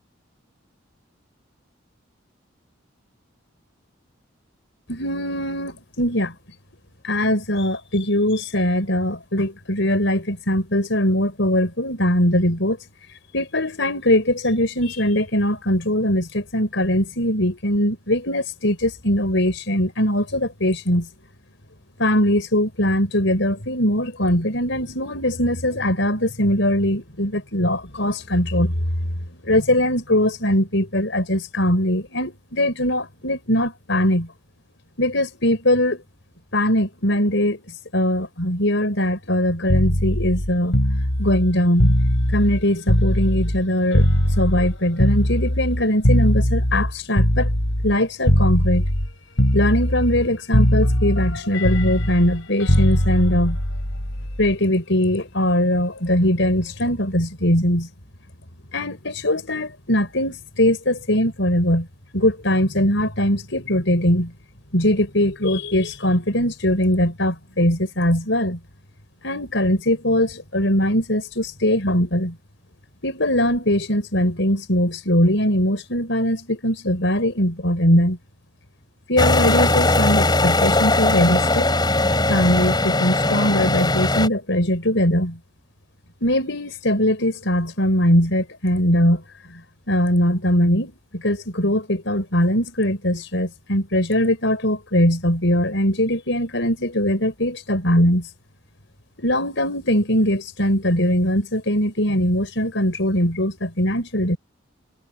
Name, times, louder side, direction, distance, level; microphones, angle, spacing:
voice 1, 4.9-6.3 7.0-12.8 13.3-21.1 22.0-29.1 29.4-34.3 35.0-36.0 36.5-37.6 37.9-40.8 41.2-42.0 42.3-44.1 44.4-47.5 47.8-48.8 49.5-53.6 54.4-57.9 58.7-61.9 62.1-64.3 64.7-68.6 69.2-72.4 73.0-78.2 79.1-81.7 82.3-85.4 86.2-89.2 89.9-98.3 99.2-104.4, left 1 dB, 65° left, 5.0 m, -21 dB
sound 1, 39.7-43.6 43.9-48.0 48.3-49.1 49.4-50.3 50.5-54.5 55.7-56.0, equal, 90° left, 4.3 m, -20 dB
sound 2, 79.2-84.3, left 2 dB, 20° left, 6.8 m, -19 dB
head